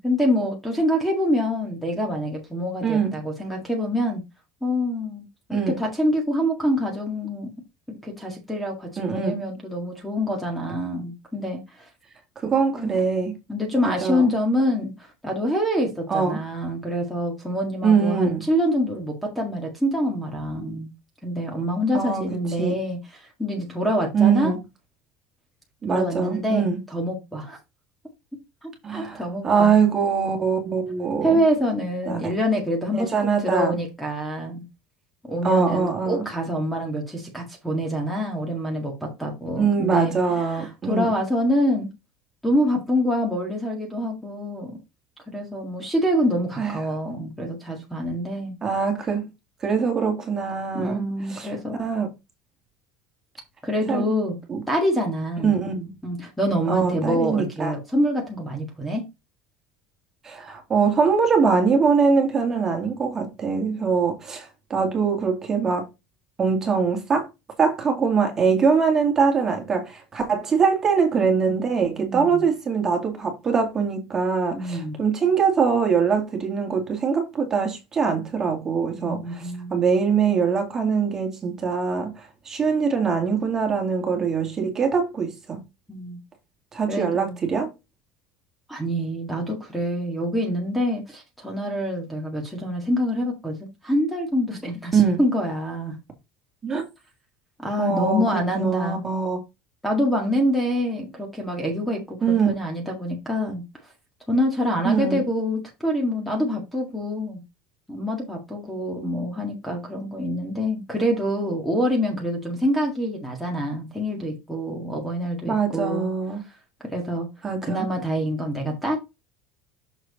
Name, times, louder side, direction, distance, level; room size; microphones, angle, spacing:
voice 1, 0.0-4.2 4.6-7.5 7.9-11.9 12.7-12.9 13.5-20.9 21.2-24.5 25.9-27.6 28.6-29.7 31.2-34.7 35.3-40.1 40.5-41.9 42.4-44.8 45.3-48.6 50.7-51.8 53.6-54.4 54.7-55.6 56.0-59.0 72.0-72.4 74.5-75.0 79.0-79.8 85.9-86.2 86.9-87.4 88.7-95.9 97.6-99.1 99.8-103.6 104.3-107.4 107.9-116.1 116.9-117.3 117.6-119.0, equal, ahead, 1.8 m, -26 dB
voice 2, 2.8-3.1 5.5-5.8 9.0-9.4 12.4-13.3 13.8-14.3 16.1-16.4 17.8-18.4 21.9-22.3 22.6-22.7 24.1-24.6 25.8-26.8 28.8-31.4 32.1-32.2 32.9-33.8 35.4-36.2 39.6-41.1 46.6-46.8 48.6-49.3 49.6-51.0 51.3-51.5 51.8-52.1 53.9-54.1 54.5-54.6 55.4-55.9 56.7-57.8 60.2-65.8 66.4-67.3 67.6-79.4 79.7-85.6 86.7-87.7 94.9-95.2 96.6-96.8 97.8-99.4 102.2-102.5 104.8-105.2 115.5-116.4 117.4-117.9, right 5 dB, 20° right, 2.0 m, -23 dB
6.6 x 4.7 x 4.1 m
cardioid pair, 160°, 2 cm